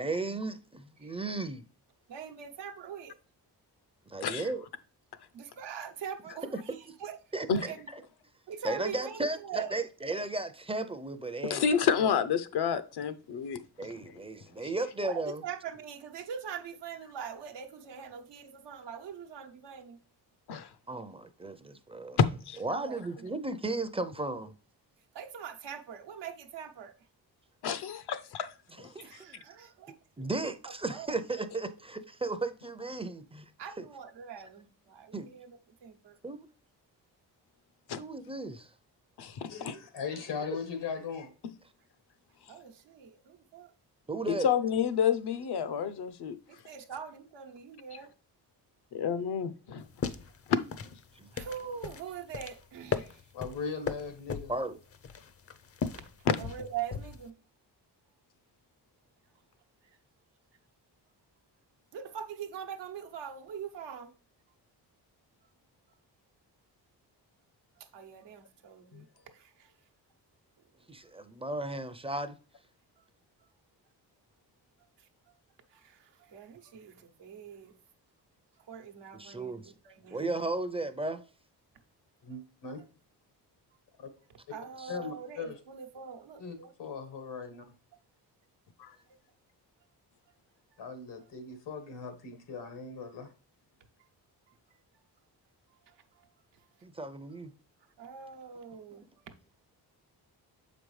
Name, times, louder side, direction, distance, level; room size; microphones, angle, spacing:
voice 1, 0.0-1.6 4.1-4.6 6.5-6.8 7.3-8.0 8.6-11.7 13.8-15.4 20.9-22.2 22.6-24.5 28.9-29.4 30.2-33.5 33.8-33.9 35.1-35.3 36.2-36.5 38.0-38.7 44.1-44.5 51.1-51.3 54.5-54.8 70.9-72.4 79.1-79.7 80.1-81.2 84.8-84.9 96.8-97.5, right 2 dB, 15° right, 0.5 m, -35 dB
voice 2, 2.1-3.2 5.3-7.2 7.5-7.9 8.5-9.8 15.0-20.0 22.7-23.3 25.1-26.9 29.0-29.9 30.9-31.1 33.6-36.2 39.5-39.8 42.5-43.7 46.5-48.1 51.3-53.2 56.0-56.1 56.4-57.3 61.9-64.1 67.8-69.1 69.3-69.7 73.0-73.1 75.0-75.1 75.7-77.8 78.7-80.4 84.5-86.7 94.5-94.6 95.9-96.3 98.0-99.3, right 8 dB, 85° right, 1.0 m, -43 dB
voice 3, 4.2-4.7 7.5-7.6 11.4-13.6 14.1-14.2 14.6-14.9 20.5-20.7 22.2-22.6 27.6-28.5 37.9-38.0 39.2-39.8 41.4-41.5 44.3-46.4 47.9-48.0 48.9-49.8 50.5-50.6 56.2-56.4 68.9-69.0 80.2-80.3 88.8-88.9, left 7 dB, 70° left, 0.7 m, -29 dB
voice 4, 39.5-41.3 53.3-54.5 82.2-82.8 84.0-84.1 84.9-85.6 86.4-87.6 90.8-93.3, left 5 dB, 90° left, 1.4 m, -39 dB
sound 1, 49.8-57.3, left 6 dB, 35° left, 0.5 m, -39 dB
6.9 x 5.1 x 3.2 m
cardioid pair, 85°, 41 cm